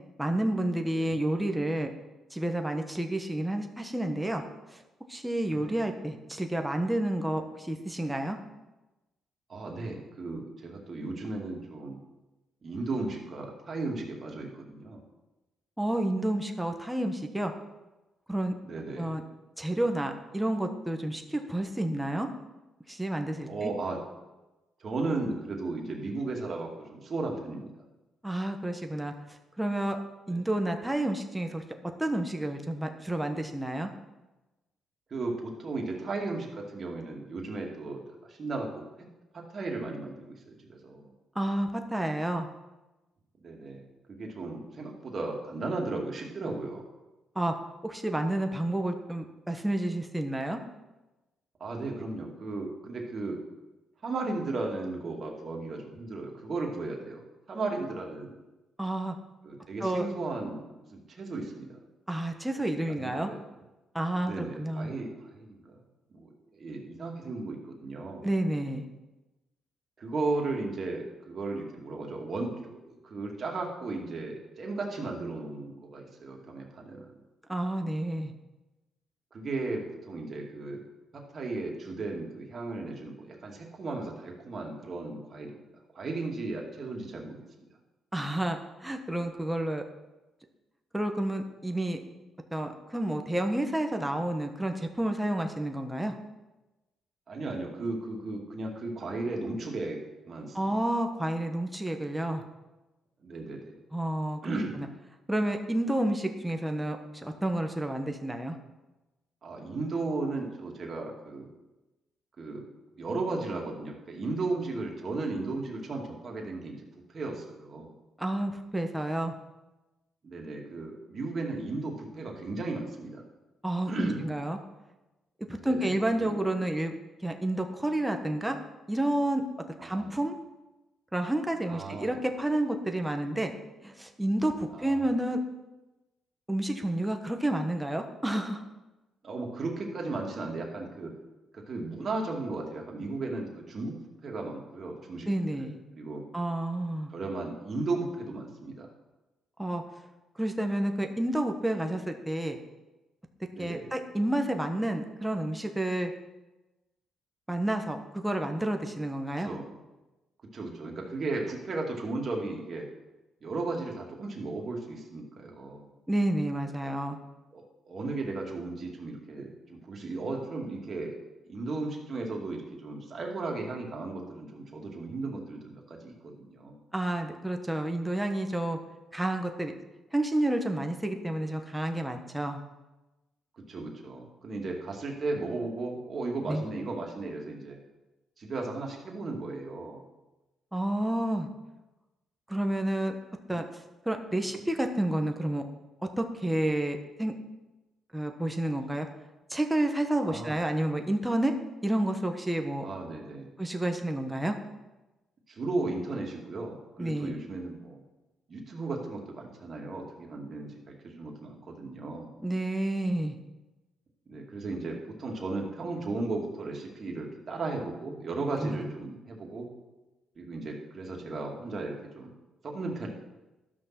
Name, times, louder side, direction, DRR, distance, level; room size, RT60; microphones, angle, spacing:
voice 1, 0.2-1.9 2.3-4.4 5.1-8.4 15.8-17.5 18.3-18.5 19.0-19.2 19.6-22.3 22.9-23.7 28.2-29.1 29.6-30.0 30.3-31.6 32.0-33.9 41.3-42.5 47.3-47.5 47.8-50.6 58.8-59.1 59.8-60.1 62.1-63.3 63.9-64.9 68.2-68.9 77.5-78.3 88.1-89.8 90.9-92.0 92.5-96.1 100.5-102.4 103.9-104.9 105.3-108.6 118.2-119.3 123.6-124.6 125.5-126.9 127.2-128.6 128.9-129.4 129.8-130.3 131.1-133.5 133.8-135.4 136.5-138.6 145.3-145.8 146.3-147.1 149.6-149.8 150.4-152.6 153.6-156.1 157.5-159.5 166.1-167.2 176.9-178.8 179.1-179.7 180.1-182.6 186.5-186.7 190.7-191.5 192.5-193.1 193.5-193.6 194.0-195.7 196.2-197.3 198.1-199.1 199.5-201.5 201.8-202.9 203.6-204.5 207.0-207.3 212.4-213.4 218.6-218.8, right 1 dB, 5° right, 4 dB, 1.2 m, -30 dB
voice 2, 9.5-12.0 12.6-15.0 18.6-19.2 23.5-24.0 24.8-27.7 30.3-30.4 35.1-38.0 38.3-38.8 39.3-41.1 43.4-46.8 51.6-53.4 54.0-57.2 57.5-58.3 59.4-60.6 60.9-61.8 62.9-63.4 64.2-65.8 66.1-68.3 70.0-77.1 79.3-80.8 81.1-85.6 85.9-87.4 97.3-100.0 100.2-100.8 103.2-103.7 104.4-104.8 109.4-111.5 112.4-112.6 113.0-116.8 117.1-117.9 120.2-123.2 123.9-124.3 125.6-126.4 129.8-130.1 131.7-132.2 134.7-135.1 139.2-141.1 141.5-144.0 144.2-145.3 145.6-145.7 145.9-146.2 147.1-148.9 153.5-153.9 159.3-159.7 160.5-162.9 163.4-165.8 166.8-166.9 167.5-171.2 171.5-176.8 183.7-187.8 188.4-190.0 200.2-200.6 202.8-203.5 205.5-208.0 208.5-212.3 214.3-219.7 220.4-222.3 222.6-223.1, right 3 dB, 45° right, 0 dB, 2.3 m, -35 dB
12.0 x 6.3 x 6.0 m, 1.1 s
cardioid pair, 90°, 0 cm